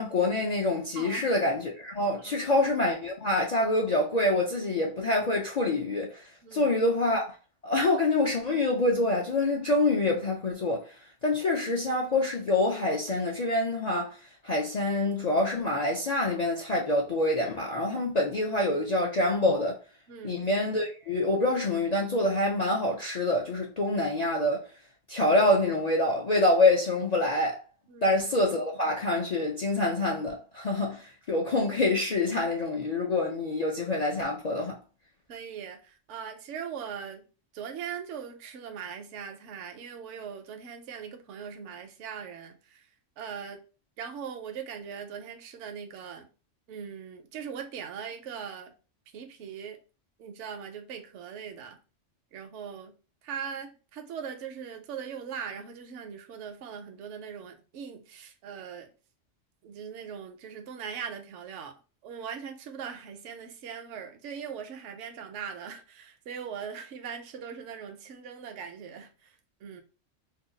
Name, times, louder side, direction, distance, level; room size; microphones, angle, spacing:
voice 1, 0.0-6.2 6.5-7.3 7.6-10.9 11.2-14.2 14.4-19.8 20.2-24.7 25.1-27.6 28.0-34.8, left 2 dB, 50° left, 0.5 m, -26 dB
voice 2, 1.0-1.3 2.2-2.5 6.4-6.7 20.1-20.5 27.9-28.2 35.3-37.2 37.5-42.9 43.2-43.6 44.0-46.3 46.7-48.7 49.1-49.8 50.2-51.8 52.3-53.0 53.2-58.9 59.6-61.7 62.0-69.4 69.6-69.8, right 7 dB, 75° right, 0.9 m, -40 dB
2.8 x 2.2 x 3.7 m
omnidirectional pair, 1.3 m